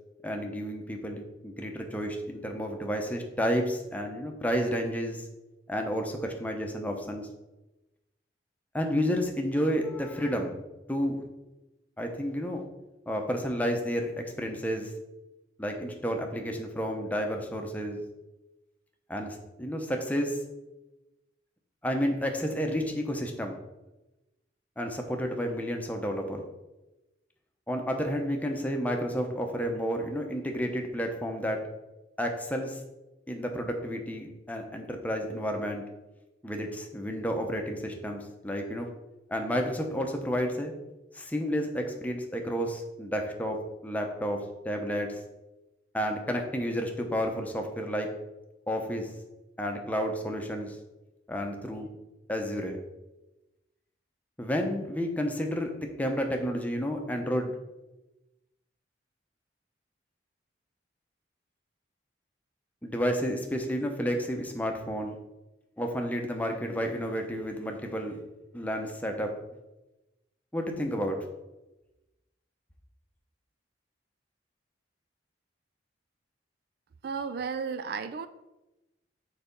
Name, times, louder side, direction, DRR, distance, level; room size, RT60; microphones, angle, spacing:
voice 1, 0.2-5.3 5.7-7.3 8.7-10.5 10.9-11.3 12.0-12.6 13.1-14.9 15.6-18.0 19.1-20.4 21.8-23.6 24.8-26.4 27.7-31.6 32.2-32.8 33.3-35.8 36.4-38.9 39.3-40.7 41.1-45.2 45.9-48.1 48.7-49.1 49.6-50.8 51.3-51.9 52.3-52.8 54.4-57.5 62.8-65.1 65.8-68.2 68.5-69.3 70.5-71.2, equal, 10° left, 3 dB, 0.8 m, -31 dB
voice 2, 77.0-78.3, right 5 dB, 55° right, 12 dB, 0.3 m, -33 dB
6.8 x 4.1 x 5.3 m, 1.0 s
head